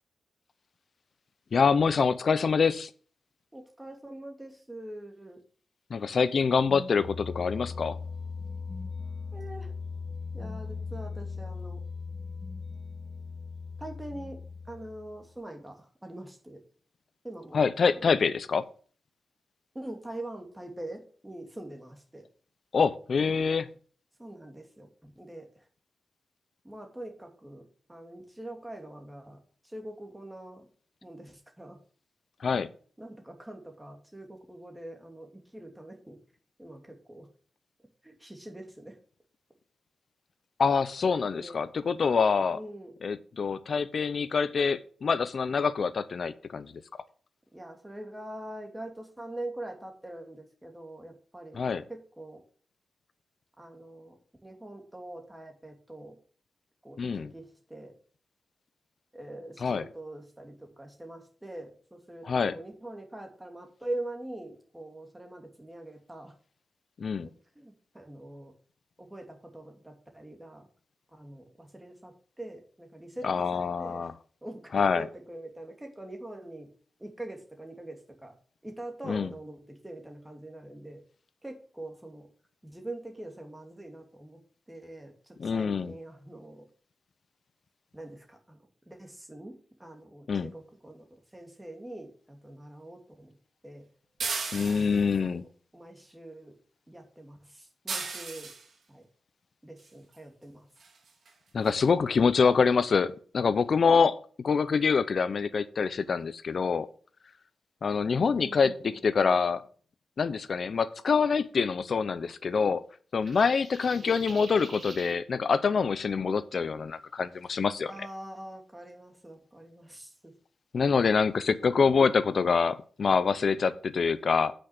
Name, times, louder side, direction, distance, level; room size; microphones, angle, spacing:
voice 1, 1.5-2.9 5.9-8.0 17.5-18.7 22.7-23.7 32.4-32.7 40.6-42.6 43.0-46.7 51.6-51.8 57.0-57.3 59.6-59.8 62.2-62.6 67.0-67.3 73.2-74.1 74.7-75.1 79.1-79.3 85.4-85.9 90.3-90.5 94.5-95.4 101.5-104.2 104.4-106.9 107.8-109.6 110.2-112.8 113.1-117.9 120.7-124.5, left 5 dB, 60° left, 0.7 m, -25 dB
voice 2, 3.5-5.4 9.3-9.7 10.3-11.8 13.8-14.4 14.6-16.6 17.2-17.6 17.9-18.1 19.7-22.3 23.2-23.3 24.2-25.7 26.6-30.7 31.0-31.8 33.0-36.2 36.6-37.3 38.0-39.0 41.3-41.6 42.5-42.9 47.5-51.6 51.9-52.4 53.6-56.2 56.8-57.9 59.1-66.3 67.1-68.5 69.0-70.7 71.1-74.1 74.4-76.7 77.0-78.4 78.6-81.0 81.4-82.3 82.6-84.4 84.7-86.7 87.9-93.4 93.6-93.9 94.7-95.4 95.7-96.6 96.9-98.5 98.9-99.1 99.6-100.7 108.1-109.3 113.9-114.7 117.9-120.3, right 1 dB, 10° right, 2.7 m, -44 dB
sound 1, 6.5-15.3, left 4 dB, 35° left, 2.3 m, -39 dB
sound 2, 94.2-95.2 97.9-98.6 100.1-100.2 100.8-101.0 101.3-101.4 101.7-101.8, right 4 dB, 65° right, 2.9 m, -35 dB
sound 3, 113.2-115.2, right 4 dB, 50° right, 2.1 m, -46 dB
7.9 x 6.4 x 6.7 m
cardioid pair, 90°, 0 cm